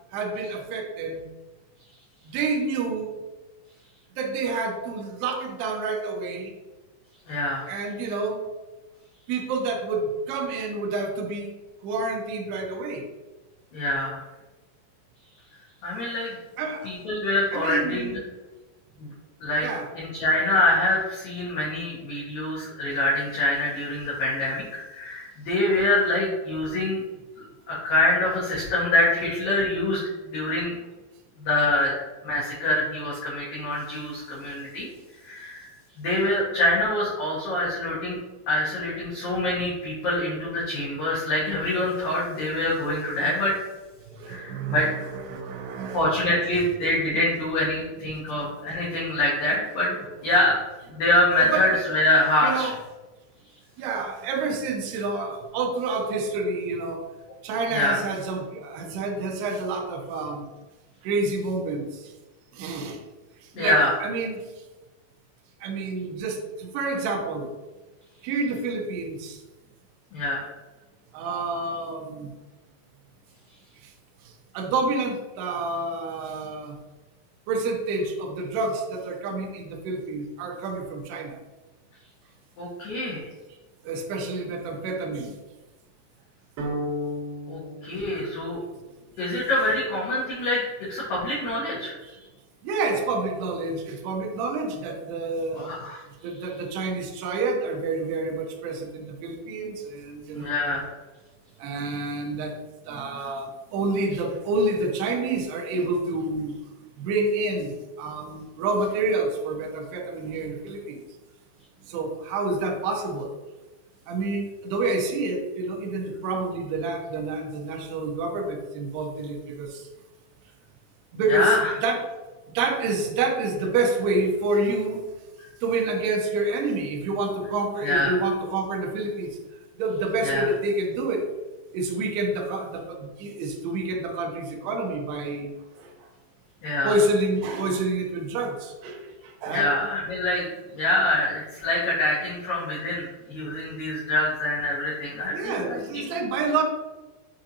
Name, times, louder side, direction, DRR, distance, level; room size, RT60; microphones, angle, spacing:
voice 1, 0.1-1.3 2.2-3.1 4.2-6.5 7.7-8.5 9.3-11.5 11.8-13.1 16.6-16.9 17.5-18.2 19.6-19.9 44.1-46.1 48.2-48.5 49.9-50.1 51.4-51.8 52.4-52.8 53.8-57.0 57.4-60.5 61.0-62.1 62.5-63.0 63.5-64.5 65.6-67.5 68.2-69.4 71.1-72.3 73.8-73.9 74.3-76.8 77.5-81.4 83.9-85.3 92.0-92.2 92.6-95.6 96.2-100.6 101.6-102.6 102.9-106.6 107.0-111.0 111.9-113.3 114.1-119.9 121.1-122.1 122.5-125.0 125.6-129.4 129.7-131.3 131.7-135.5 135.8-136.1 136.7-139.7 145.3-146.6, right 3 dB, 85° right, 1 dB, 2.3 m, -28 dB
voice 2, 7.3-7.6 13.7-14.2 15.8-16.4 16.8-18.1 19.0-19.1 19.4-19.7 20.0-27.0 27.4-30.7 31.4-32.0 32.2-34.9 35.2-35.7 36.0-38.2 38.5-43.6 44.3-44.9 45.9-49.9 50.2-50.6 50.9-52.7 57.7-58.0 63.5-63.9 70.1-70.4 82.6-83.3 87.5-88.6 89.2-91.9 95.5-96.0 100.3-100.9 121.3-121.7 127.8-128.1 130.2-130.5 136.6-136.9 139.5-140.4 140.7-146.0, left 1 dB, 80° left, -7 dB, 2.0 m, -25 dB
sound 1, 86.6-88.9, equal, 65° right, 2.4 m, -33 dB
7.0 x 2.5 x 2.7 m, 1.2 s
omnidirectional pair, 5.5 m